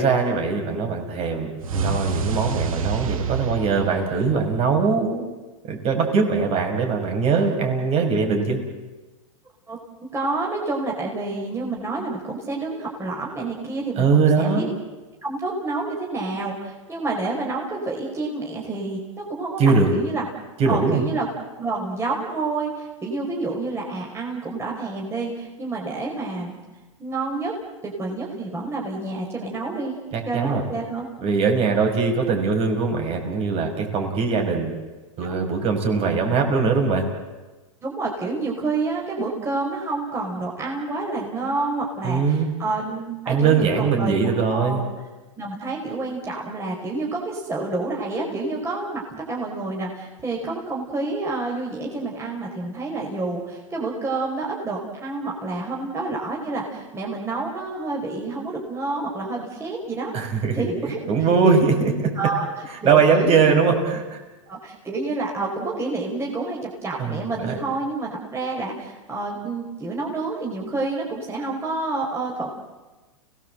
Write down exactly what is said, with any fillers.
Ra như vậy thì bạn nói bạn thèm ngon những cái món mẹ bạn nấu thì có bao giờ bạn thử bạn nấu, cho bắt chước mẹ bạn để mà bạn nhớ ăn, nhớ về gia đình chưa? Ờ, cũng có, nói chung là tại vì như mình nói là mình cũng sẽ đứng học lỏm này này kia thì mình cũng Ừ, sẽ biết đó, cái công thức nấu như thế nào. Nhưng mà để mà nấu cái vị chiên mẹ thì nó cũng hông có chưa bằng, kiểu được, như là, chưa đủ ờ, kiểu như luôn. là, gần giống thôi. Kiểu như, ví dụ như là, à, ăn cũng đỡ thèm đi, nhưng mà để mà ngon nhất, tuyệt vời nhất thì vẫn là về nhà cho mẹ nấu đi, Chắc cho chắn nó rồi, ô kê hơn. vì ở nhà đôi khi có tình yêu thương của mẹ cũng như là cái không khí gia đình, ờ, bữa cơm sum vầy ấm áp nữa nữa, đúng hông bạn? Đúng rồi, kiểu, nhiều khi á, cái bữa cơm nó hông còn đồ ăn quá là ngon hoặc là, Ừm, ờ, nói ăn chung đơn nhiều giản cầu bình kỳ dị được lắm, ờ, rồi. mà mình thấy, kiểu, quan trọng là, kiểu như, có cái sự đủ đầy á, kiểu như, có mặt tất cả mọi người nè, thì có cái không khí, ơ, vui vẻ trên bàn ăn nè, thì mình thấy là dù cái bữa cơm nó ít đồ ăn hoặc là hôm đó lỡ như là mẹ mình nấu nó hơi bị hông có được ngon hoặc là hơi bị khét gì đó, thì Cũng vui, ờ, thì, đâu ai dám kiểu như chê, đúng hông? ờ, kiểu như là, ờ, cũng có kỷ niệm đi, cũng hay chọc chọc mẹ Ờ, mình vậy đấy. thôi. Nhưng mà thật ra là, ờ, ừm, kiểu, nấu nướng thì nhiều khi nó cũng sẽ hông có, ơ, thuận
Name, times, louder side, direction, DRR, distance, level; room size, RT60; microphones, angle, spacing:
voice 1, 0.0-5.2 5.6-8.6 14.0-14.7 19.6-19.9 20.6-21.0 30.1-30.6 31.2-34.7 35.2-37.1 42.0-42.6 43.3-44.9 60.1-60.6 61.1-62.1 62.8-64.0 67.0-67.6, right 5 dB, 35° right, 3 dB, 6.1 m, -21 dB
sound 1, 1.6-4.8, right 5 dB, 80° right, 2.6 m, -27 dB
voice 2, 10.1-14.6 15.2-20.2 20.7-21.3 21.6-26.6 27.0-27.5 27.8-29.9 30.2-31.1 35.2-35.4 37.8-44.8 45.4-49.0 49.3-61.1 61.4-61.5 62.1-62.4 62.8-63.4 64.5-72.5, right 3 dB, 15° right, -2 dB, 5.0 m, -28 dB
30.0 x 19.0 x 7.9 m, 1.2 s
hypercardioid pair, 120°, 17 cm